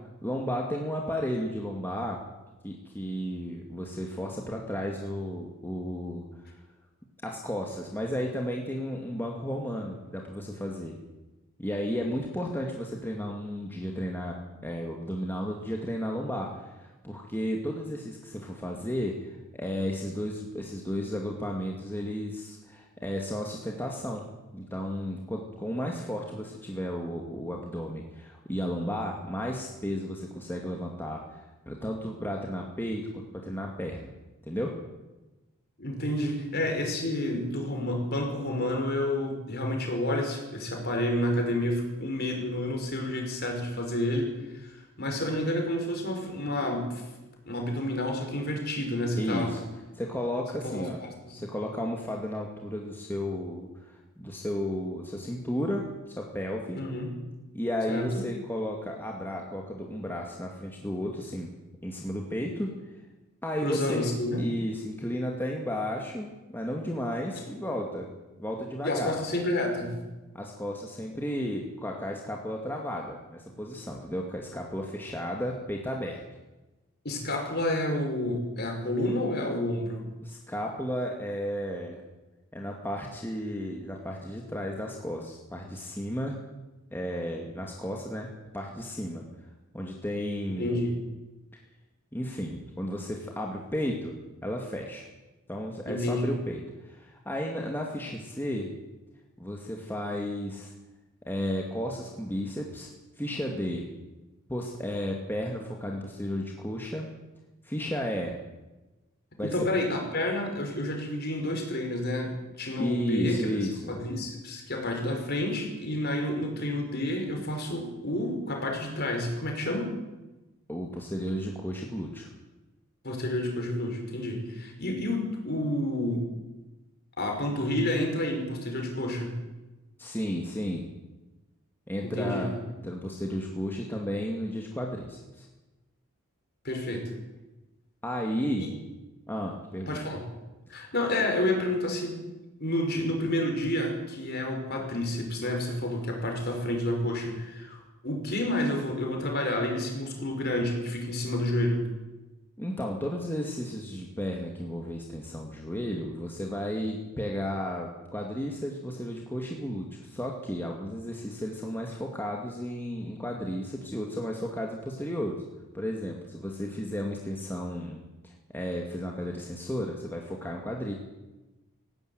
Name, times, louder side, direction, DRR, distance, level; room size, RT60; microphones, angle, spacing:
voice 1, 0.2-2.2 2.6-6.5 7.2-11.0 11.6-14.4 14.6-24.2 24.5-34.1 34.5-34.8 49.2-49.6 49.9-51.0 51.3-56.8 57.5-61.5 61.8-62.8 63.4-64.1 64.4-68.1 68.4-69.2 70.3-76.2 80.2-82.0 82.5-86.4 86.9-88.3 88.5-89.2 89.7-90.8 92.1-94.2 94.4-95.1 95.5-98.7 99.4-100.7 101.2-102.9 103.2-103.8 104.5-107.1 107.6-108.4 109.4-109.5 112.8-114.0 120.7-122.3 130.0-130.9 131.9-132.5 132.8-135.5 138.0-138.7 139.3-140.1 152.6-165.4 165.7-171.0, equal, 10° left, 0 dB, 2.4 m, -33 dB
voice 2, 35.8-47.0 47.5-49.5 50.6-51.4 56.8-57.1 57.9-58.2 63.6-64.4 68.8-70.0 77.0-80.1 90.6-90.9 95.9-96.3 109.4-113.5 113.9-119.9 123.0-126.3 127.2-129.4 132.0-132.5 136.6-137.1 138.6-138.7 139.9-140.2 140.7-142.2 142.6-151.9, left 1 dB, 45° left, 3 dB, 5.4 m, -30 dB
18.5 x 17.0 x 9.5 m, 1.1 s
head